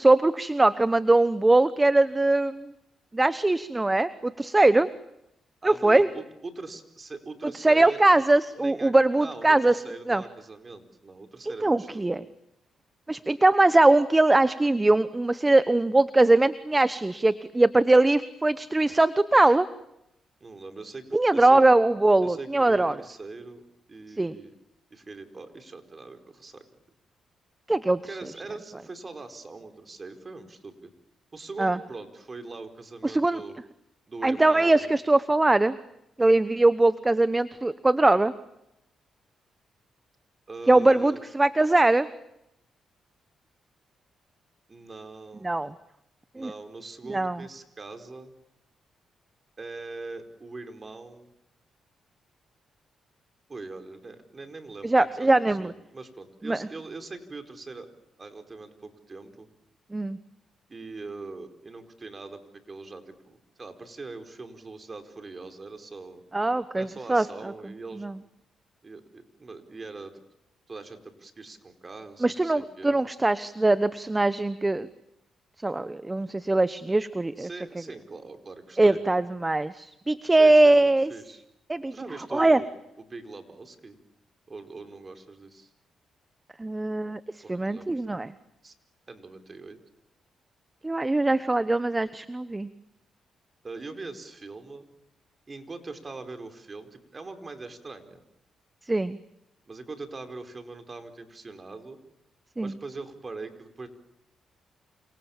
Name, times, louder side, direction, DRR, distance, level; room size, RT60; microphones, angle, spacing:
voice 1, 0.0-2.7 3.1-4.9 5.6-6.1 7.6-9.8 10.1-10.2 11.6-12.2 13.1-19.7 21.1-23.0 24.2-24.3 27.7-28.0 31.6-31.8 33.0-33.4 34.2-35.7 36.2-38.3 40.7-42.1 45.4-45.7 46.4-46.5 47.1-47.4 54.8-55.7 56.4-56.7 59.9-60.2 66.3-67.2 68.0-68.1 72.2-74.9 75.6-77.5 78.8-81.1 81.7-81.9 82.3-82.6 86.6-87.2 87.5-88.3 90.8-92.7 98.9-99.2 102.6-102.7, right 2 dB, 20° right, 14 dB, 1.0 m, -21 dB
voice 2, 5.6-8.2 8.6-12.0 20.4-21.1 21.3-21.6 22.2-23.6 23.9-24.5 24.9-26.6 28.0-30.9 31.3-33.6 34.1-34.9 40.5-41.2 44.7-45.5 46.3-48.3 49.6-51.3 53.5-57.9 58.2-59.5 60.7-66.2 66.7-68.1 68.8-70.2 70.7-73.0 77.4-79.0 80.4-81.4 81.9-82.7 83.0-84.0 84.5-85.7 87.4-88.2 88.6-88.7 89.1-89.8 93.6-94.8 95.5-98.2 99.7-102.0 102.6-103.9, right 3 dB, 35° right, 7 dB, 4.6 m, -42 dB
29.0 x 27.5 x 7.4 m, 0.84 s
cardioid pair, 75°, 0 cm